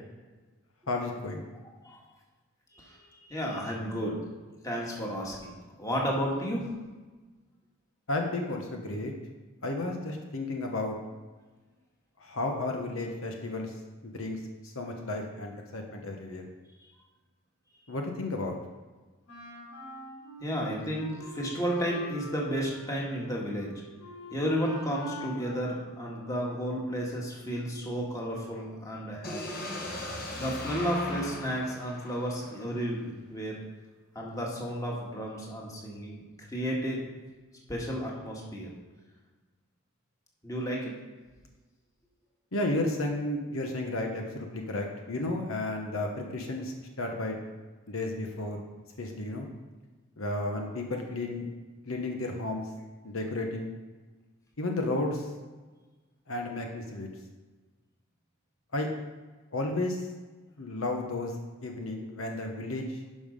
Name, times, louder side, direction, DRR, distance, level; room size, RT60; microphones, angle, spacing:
voice 1, 0.9-1.4 8.1-9.1 9.6-11.0 12.2-13.7 14.0-16.5 17.9-18.5 42.5-47.4 47.9-48.6 49.0-49.5 50.2-51.5 51.9-52.7 53.0-53.7 54.6-55.3 56.3-57.1 58.7-58.9 59.5-60.0 60.6-61.3 61.6-63.0, left 2 dB, 65° left, 2 dB, 1.0 m, -33 dB
voice 2, 1.6-2.0 2.7-4.2 4.6-5.5 5.8-6.7 20.4-23.7 24.3-29.4 30.4-33.5 34.2-36.2 36.5-37.1 37.7-38.7 40.4-40.9, equal, 15° left, -3 dB, 1.8 m, -32 dB
Wind instrument woodwind instrument, 19.3-26.5, equal, 80° left, 3.4 m, -44 dB
sound 1, 29.2-33.1, left 1 dB, 40° left, 1.7 m, -38 dB
11.5 x 5.5 x 5.3 m, 1.3 s
head